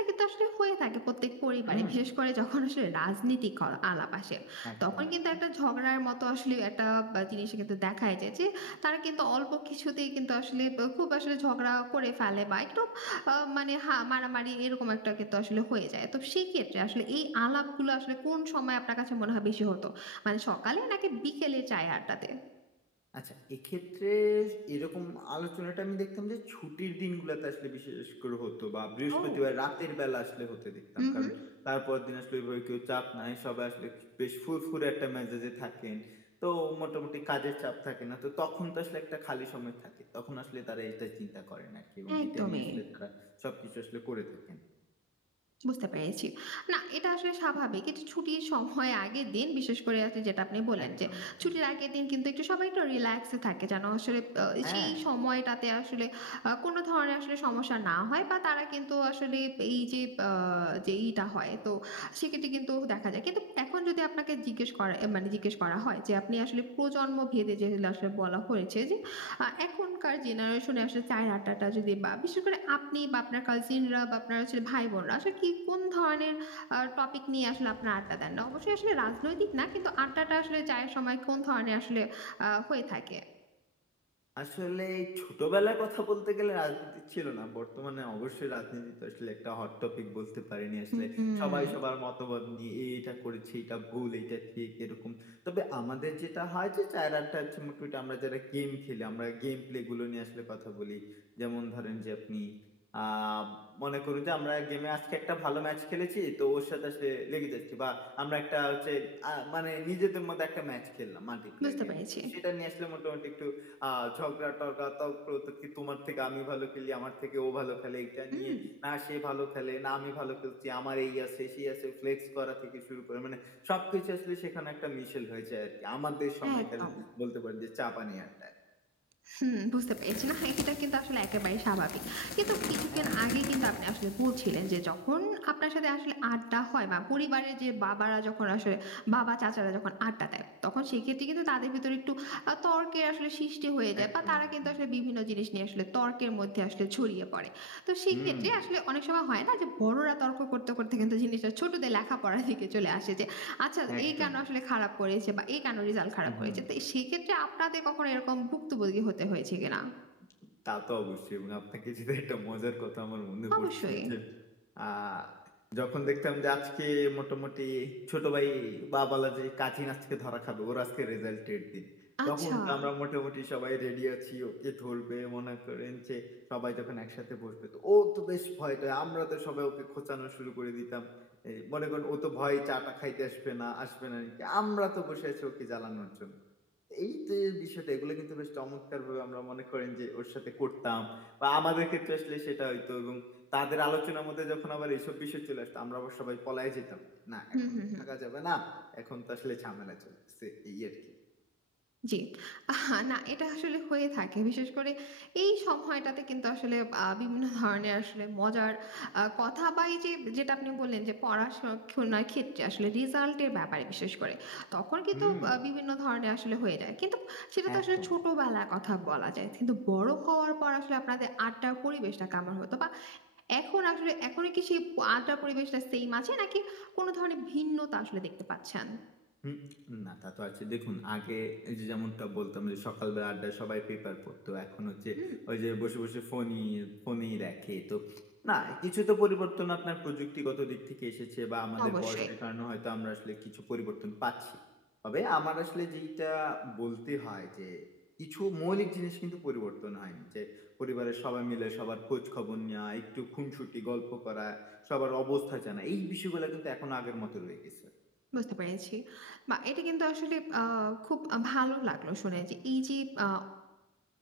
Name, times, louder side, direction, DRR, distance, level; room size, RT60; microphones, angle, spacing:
voice 1, 0.0-22.4 29.1-29.4 31.0-31.4 42.1-42.8 45.6-83.2 90.9-91.8 111.6-112.3 118.3-118.6 126.4-127.0 129.3-159.9 163.5-164.1 172.2-172.8 197.5-198.0 202.0-223.2 223.5-229.0 235.2-235.4 241.8-242.3 258.3-263.4, right 3 dB, 80° right, 12 dB, 1.8 m, -32 dB
voice 2, 1.7-2.0 4.6-5.1 23.1-31.3 31.7-33.9 34.2-43.1 43.4-44.6 50.8-51.2 54.6-55.0 84.4-91.1 91.4-101.0 101.4-102.5 102.9-112.0 112.3-115.4 115.8-118.5 118.8-126.9 127.2-128.5 132.9-133.2 144.0-144.7 148.1-148.5 153.9-154.3 156.2-156.6 160.4-164.2 164.8-165.3 165.7-171.9 172.3-176.2 176.5-177.5 177.8-181.1 181.4-186.3 186.9-193.2 193.5-197.0 197.3-197.4 198.1-198.6 199.1-200.1 200.4-200.9 215.1-215.5 217.7-218.0 229.4-229.6 229.9-235.2 235.5-238.2 238.4-243.4 243.7-244.5 245.0-247.8 248.2-250.5 250.8-254.5 254.9-257.6, left 1 dB, 15° left, 2 dB, 2.7 m, -36 dB
sound 1, 64.2-64.3 64.5-64.7 65.0-65.1 65.4-65.5 67.7-67.8 69.0-69.1 70.7-71.1 71.4-72.2 72.5-72.6 73.4-73.5 74.0-74.1 74.3-74.4 74.8-75.2 76.1-76.4 76.9-77.1 77.4-80.6 81.0-81.1, right 1 dB, 60° right, 8.0 m, -56 dB
sound 2, 129.9-134.9, left 4 dB, 50° left, 2.2 m, -39 dB
23.0 x 20.0 x 7.7 m, 0.99 s
head